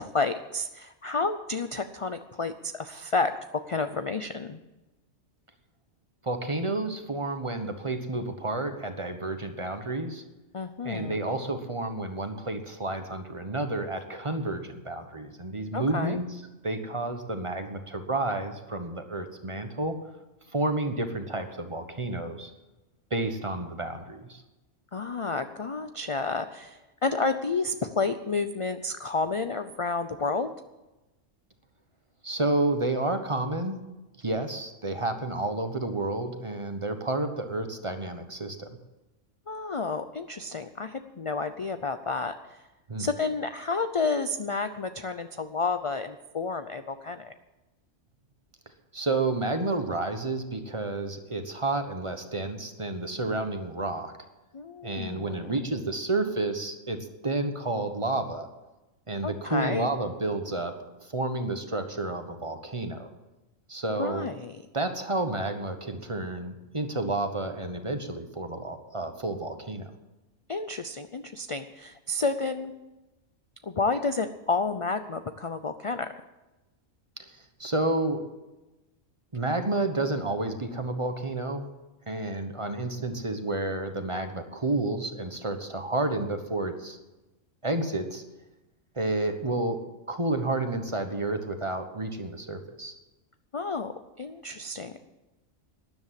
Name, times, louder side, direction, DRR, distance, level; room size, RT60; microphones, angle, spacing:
voice 1, 0.0-3.3 3.7-4.6 10.5-11.2 15.7-16.2 24.9-30.5 39.5-42.6 43.0-47.3 54.5-55.5 59.2-59.9 64.0-64.5 70.5-72.7 73.6-76.1 93.5-95.0, left 3 dB, 45° left, 9 dB, 0.4 m, -30 dB
voice 2, 6.2-10.2 10.8-20.0 20.5-22.5 23.1-24.4 32.2-33.8 34.2-38.8 42.9-43.1 48.9-54.1 54.8-58.5 59.1-63.1 63.7-64.3 64.7-69.9 77.2-78.2 79.3-81.7 82.1-87.0 87.6-88.2 89.0-89.8 90.1-92.9, right 2 dB, 25° right, 7 dB, 1.2 m, -30 dB
13.0 x 10.5 x 7.6 m, 1.1 s
omnidirectional pair, 1.3 m